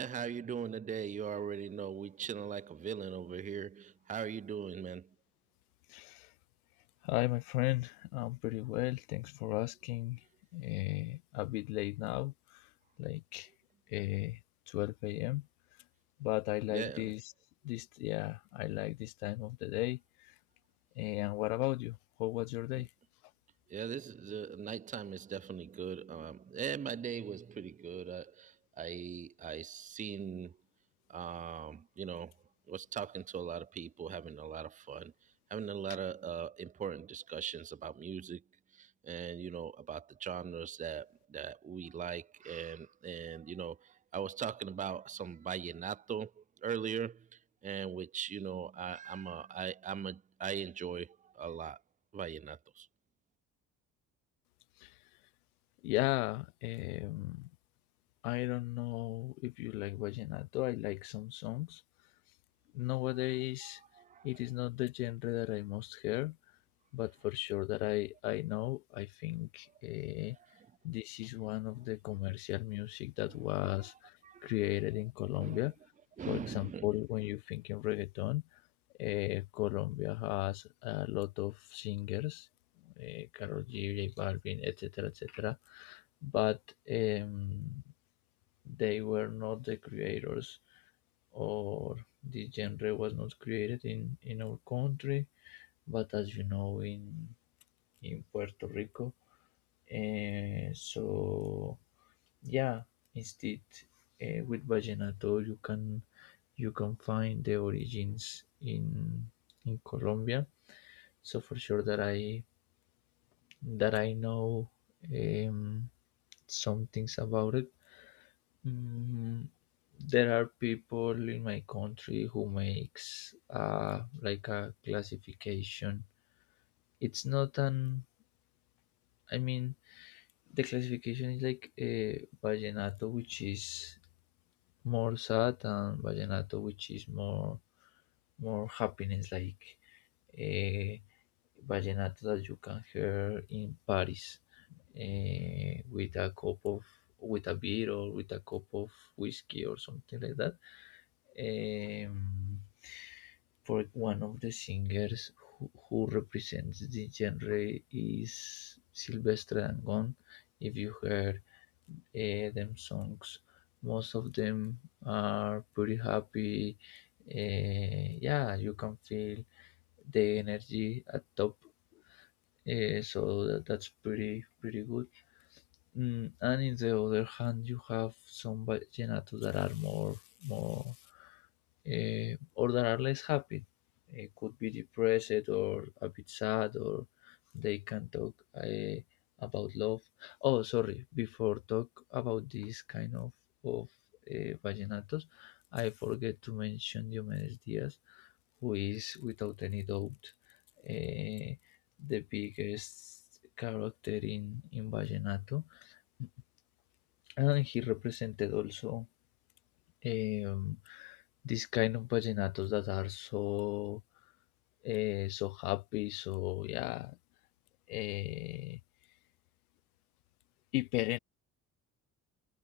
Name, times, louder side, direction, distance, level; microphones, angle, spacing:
voice 1, 0.0-5.1 16.7-17.1 22.8-22.9 23.7-30.5 31.1-32.3 32.7-35.1 35.5-38.4 38.8-47.2 47.6-51.8 52.1-52.9 63.6-63.7 64.0-64.3 74.2-74.5 75.4-75.7 76.2-76.9, right 8 dB, 15° right, 0.6 m, -40 dB
voice 2, 5.9-6.3 7.0-10.2 10.5-12.7 13.0-13.5 13.9-14.4 14.7-15.5 16.2-17.3 17.6-20.3 21.0-22.9 54.8-54.9 55.8-57.5 58.2-61.8 62.7-63.8 64.2-66.4 66.9-70.4 70.8-74.2 74.4-75.7 76.3-78.4 79.0-82.5 82.8-86.6 86.9-87.8 88.6-90.8 91.3-97.3 98.0-99.1 99.9-101.8 102.4-102.8 103.1-103.8 104.2-109.3 109.6-112.4 113.6-114.7 115.0-115.9 116.5-118.3 118.6-119.5 120.0-126.0 127.0-128.0 129.3-130.2 130.5-134.0 134.8-137.6 138.4-140.0 140.3-141.0 141.6-144.7 144.9-146.8 147.2-151.0 151.3-153.4 153.7-161.4 161.9-163.4 163.8-169.7 170.0-171.5 172.1-172.3 172.7-175.1 175.5-175.6 175.9-181.4 181.8-183.6 184.1-189.0 189.4-193.3 193.6-193.9 194.3-198.3 198.6-200.3 200.8-201.6 202.0-203.2 203.6-206.3 207.4-209.1 210.0-214.0 214.8-217.2 217.9-218.8 220.7-221.2, left 20 dB, 70° left, 1.0 m, -36 dB
figure-of-eight pair, 50°, 46 cm